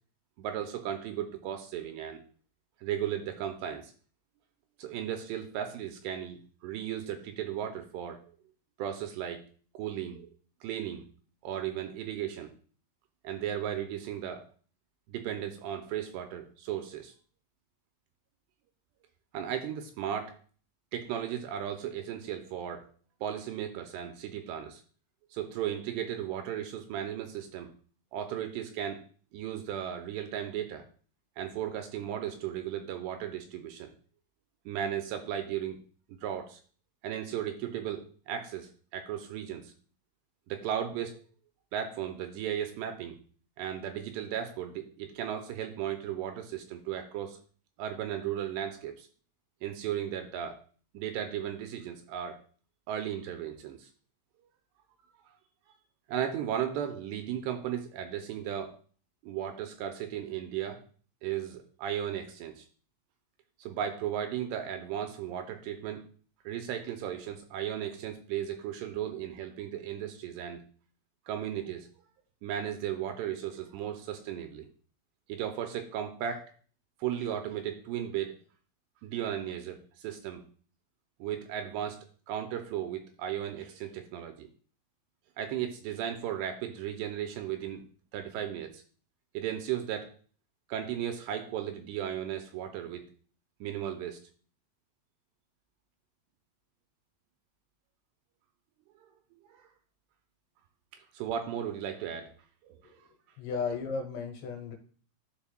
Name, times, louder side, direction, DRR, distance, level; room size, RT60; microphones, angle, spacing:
voice 1, 0.4-2.2 2.8-3.9 4.8-8.4 8.8-9.4 9.7-10.3 10.6-11.1 11.4-12.5 13.2-14.5 15.1-17.1 19.3-20.4 20.9-22.9 23.2-24.8 25.3-27.7 28.1-29.0 29.3-30.9 31.4-33.9 34.7-35.8 36.1-36.6 37.0-39.7 40.5-41.2 41.7-43.2 43.6-47.4 47.8-49.1 49.6-50.6 50.9-52.4 52.9-53.9 56.1-58.8 59.2-60.8 61.2-62.6 63.6-66.0 66.5-70.6 71.3-71.9 72.4-74.7 75.3-76.5 77.0-78.4 79.0-80.4 81.2-84.5 85.4-87.8 88.1-88.8 89.3-90.1 90.7-93.1 93.6-94.2 99.5-99.6 101.1-102.3 102.7-102.8, right 10 dB, 80° right, 6 dB, 2.6 m, -35 dB
voice 2, 103.4-104.8, left 5 dB, 80° left, 3 dB, 3.4 m, -35 dB
12.5 x 4.9 x 2.2 m, 0.43 s
omnidirectional pair, 5.1 m